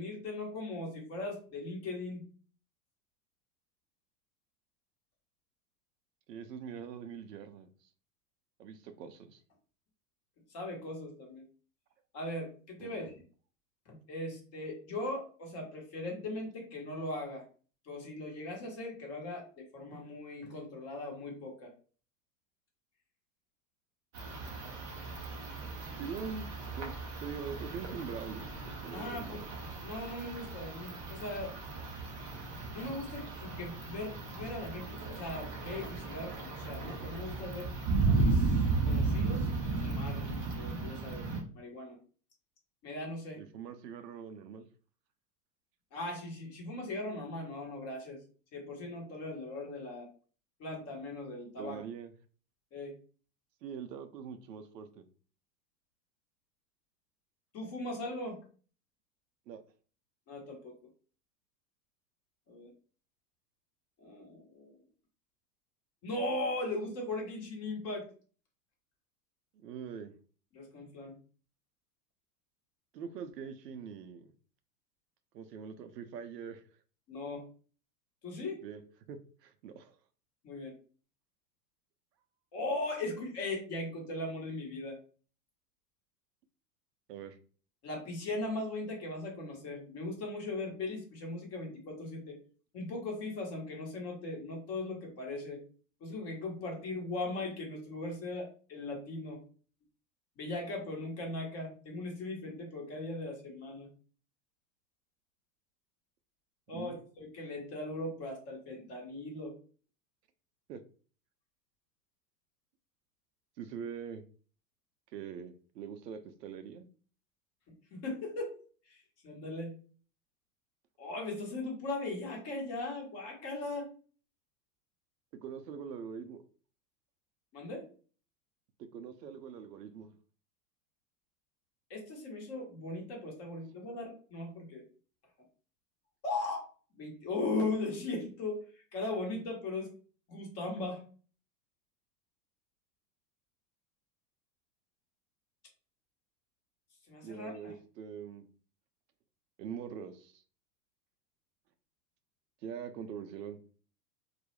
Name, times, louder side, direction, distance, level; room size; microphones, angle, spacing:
voice 1, 0.0-2.3 10.5-11.4 12.1-13.2 13.9-17.4 17.9-21.7 28.9-29.4 29.8-31.6 32.7-37.7 38.1-38.5 38.8-39.5 39.8-41.3 41.5-42.0 42.8-43.4 45.9-48.2 48.5-50.1 50.6-51.8 52.7-53.0 57.5-58.4 60.3-60.8 62.5-62.7 64.0-64.7 66.0-68.1 70.5-71.2 77.1-77.5 78.2-78.6 80.4-80.8 82.5-85.0 87.8-92.4 92.7-95.6 96.0-99.5 100.4-103.9 106.7-109.6 117.7-118.5 118.9-119.7 121.0-123.9 127.5-127.9 131.9-134.8 136.2-136.7 136.9-138.6 138.9-139.9 140.3-141.0 147.1-147.7, left 2 dB, 30° left, 0.8 m, -39 dB
voice 2, 6.3-7.9 8.6-9.4 12.8-13.1 26.0-26.5 26.7-26.9 27.2-29.4 43.4-44.7 51.6-52.1 53.6-55.1 59.5-59.6 69.5-70.1 72.9-74.3 75.3-76.6 78.6-78.8 79.1-80.0 87.1-87.4 106.7-107.0 110.7-110.8 113.6-114.2 115.1-116.9 125.4-126.4 128.9-130.2 147.2-148.5 149.6-150.4 152.6-153.6, right 7 dB, 80° right, 0.6 m, -43 dB
sound 1, 24.1-41.4, right 3 dB, 25° right, 0.3 m, -35 dB
2.3 x 2.0 x 2.9 m
hypercardioid pair, 110°, 48 cm